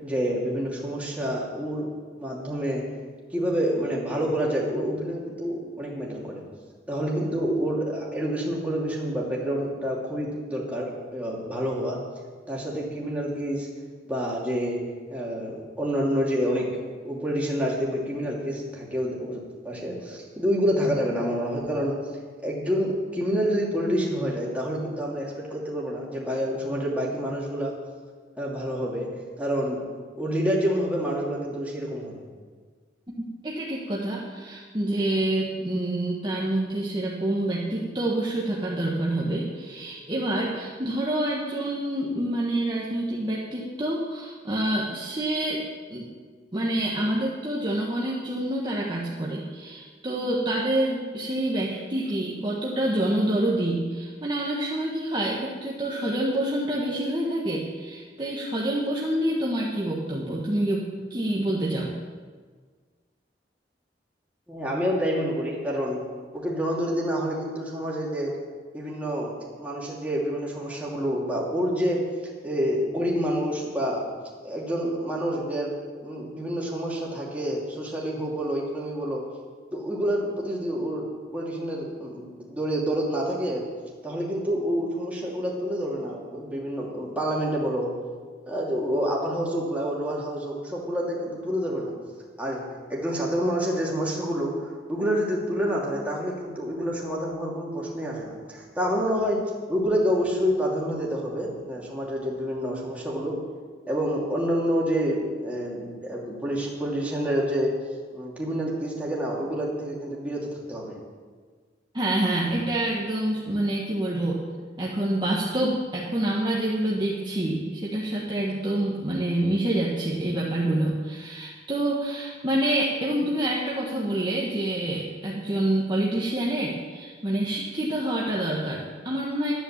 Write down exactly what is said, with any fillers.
যে বিভিন্ন সমস্যা ওর মাধ্যমে কিভাবে মানে ভালো করা যায়, ওর ওপিনিয়ন কিন্তু অনেক ম্যাটার করে। তাহলে কিন্তু ওর এডুকেশন কোয়ালিফিকেশন বা ব্যাকগ্রাউন্ডটা খুবই দরকার ভালো হওয়া। তার সাথে ক্রিমিনাল কেস বা যে অন্যান্য যে অনেক পলিটিশিয়ান আসলে ক্রিমিনাল কেস থাকে ওর পাশে, কিন্তু ওইগুলো থাকা যাবে না আমার মনে হয়। কারণ একজন ক্রিমিনাল যদি পলিটিশিয়ান হয়ে যায় তাহলে কিন্তু আমরা এক্সপেক্ট করতে পারবো না যে সমাজের বাকি মানুষগুলা ভালো হবে। কারণ ওর লিডার যেমন হবে মানুষগুলো কিন্তু সেরকম হবে। এটা ঠিক কথা যে তার মধ্যে সেরকম ব্যক্তিত্ব অবশ্যই থাকার দরকার হবে। এবার ধরো একজন মানে রাজনৈতিক ব্যক্তিত্ব, সে মানে আমাদের তো জনগণের জন্য তারা কাজ করে, তো তাদের সেই ব্যক্তিটি কতটা জনদরদি, মানে অনেক সময় কি হয় এক্ষেত্রে তো স্বজন পোষণটা বেশি হয়ে থাকে। তো এই স্বজন পোষণ নিয়ে তোমার কি বক্তব্য, তুমি কি বলতে চাও? হ্যাঁ, আমিও তাই মনে করি। কারণ ওকে জনদরদি না হলে কিন্তু সমাজে যে বিভিন্ন মানুষের যে বিভিন্ন সমস্যাগুলো বা ওর যে এ, গরিব মানুষ বা একজন মানুষ যার উম, বিভিন্ন সমস্যা থাকে, সোশ্যালি হোক বলো ইকোনমি বলো, তো ওইগুলোর প্রতি যদি ওর পলিটিশিয়ানের দরদ না থাকে তাহলে কিন্তু ও সমস্যাগুলো তুলে ধরবে না বিভিন্ন পার্লামেন্টে বলো, আপার হাউস হোক লোয়ার হাউস হোক, সবগুলাতে কিন্তু তুলে ধরবে না। আর একজন সাধারণ মানুষের যে সমস্যাগুলো ওইগুলো যদি তুলে না ধরে তাহলে কিন্তু ওইগুলো সমাধান হওয়ার কোনো প্রশ্নই আসে না। তা আমার মনে হয় ওইগুলোকে অবশ্যই প্রাধান্য দিতে হবে, আহ, সমাজের যে বিভিন্ন সমস্যাগুলো এবং অন্যান্য যে পুলিশ পলিটিশিয়ানদের যে ক্রিমিনাল কেস থাকে না ওইগুলো থেকে কিন্তু বিরত থাকতে হবে। হ্যাঁ হ্যাঁ, এটা একদম মানে কি বলবো, এখন বাস্তব, এখন আমরা যেগুলো দেখছি সেটার সাথে একদম মানে মিশে যাচ্ছে এই ব্যাপারগুলো। তো মানে এবং তুমি আরেকটা কথা বললে যে একজন পলিটিশিয়ানের মানে শিক্ষিত হওয়াটা দরকার। আমার মনে হয়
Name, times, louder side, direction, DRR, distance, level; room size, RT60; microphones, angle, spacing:
voice 1, 0.0-1.9 2.2-2.8 3.3-6.4 6.9-12.0 12.5-13.7 14.1-14.8 15.1-16.7 17.0-22.0 22.4-27.7 28.3-29.1 29.4-29.8 30.2-32.2 64.5-66.0 66.3-68.3 68.7-69.3 69.6-74.0 74.4-75.7 76.0-79.2 79.7-83.6 84.0-87.9 88.5-91.9 92.4-92.6 92.9-99.4 99.7-103.3 103.9-107.7 108.1-110.9, equal, 10° right, -4 dB, 2.8 m, -28 dB
voice 2, 33.4-45.6 45.9-46.0 46.5-61.9 111.9-114.4 114.8-129.5, right 1 dB, 25° right, -5 dB, 1.5 m, -27 dB
11.5 x 10.0 x 7.4 m, 1.5 s
head